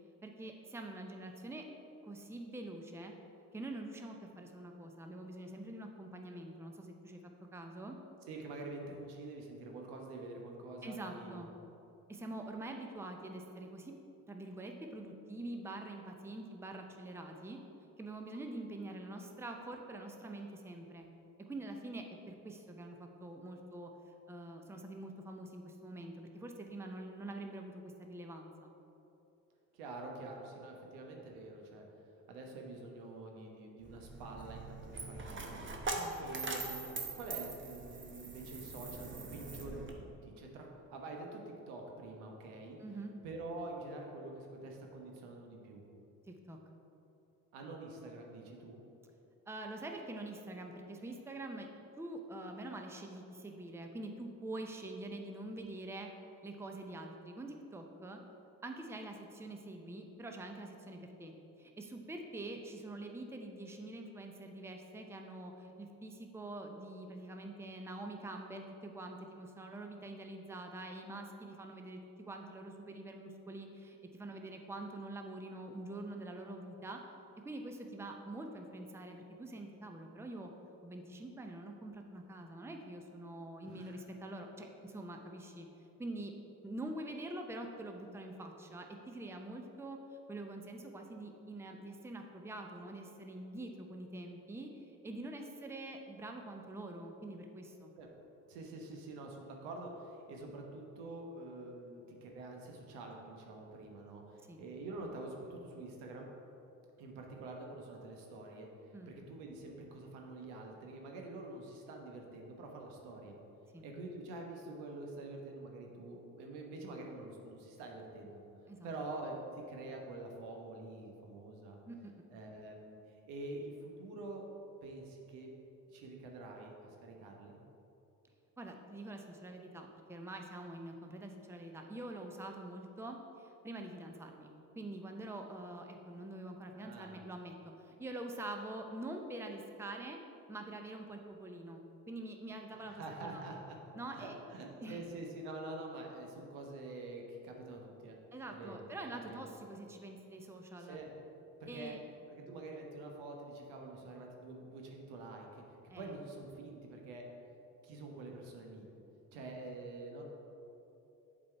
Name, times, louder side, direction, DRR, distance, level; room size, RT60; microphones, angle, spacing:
voice 1, 0.2-1.7 2.0-3.1 3.5-8.0 10.8-11.5 12.1-13.9 14.3-17.6 18.0-21.1 21.4-23.9 24.3-28.7 35.9-36.1 42.8-43.1 46.3-46.6 49.5-56.1 56.4-58.2 58.6-77.0 77.4-80.5 80.8-85.7 86.0-86.3 86.6-90.0 90.3-97.9 104.5-104.6 108.9-109.1 113.7-113.8 118.7-118.9 121.9-122.1 128.6-140.2 140.5-143.4 143.9-144.4 144.8-145.0 148.3-151.0 151.7-152.0 155.9-156.1, right 2 dB, 5° right, 3 dB, 0.7 m, -45 dB
voice 2, 8.2-11.5 29.7-31.8 32.3-42.8 43.2-45.8 47.5-48.8 83.6-84.0 98.0-98.1 98.5-106.3 107.0-108.7 109.1-113.3 113.8-118.4 118.8-121.8 122.3-123.0 123.3-124.5 124.8-125.5 125.9-127.6 136.7-137.2 142.7-143.8 144.1-148.2 148.5-148.8 149.1-149.5 150.8-151.1 151.6-152.0 152.3-155.6 156.0-157.2 157.8-158.9 159.3-160.2, right 2 dB, 80° right, 1 dB, 1.1 m, -46 dB
Coin (dropping), 33.8-39.9, right 3 dB, 30° right, 1.0 m, -42 dB
7.4 x 4.3 x 4.6 m, 2.9 s
hypercardioid pair, 65°, 41 cm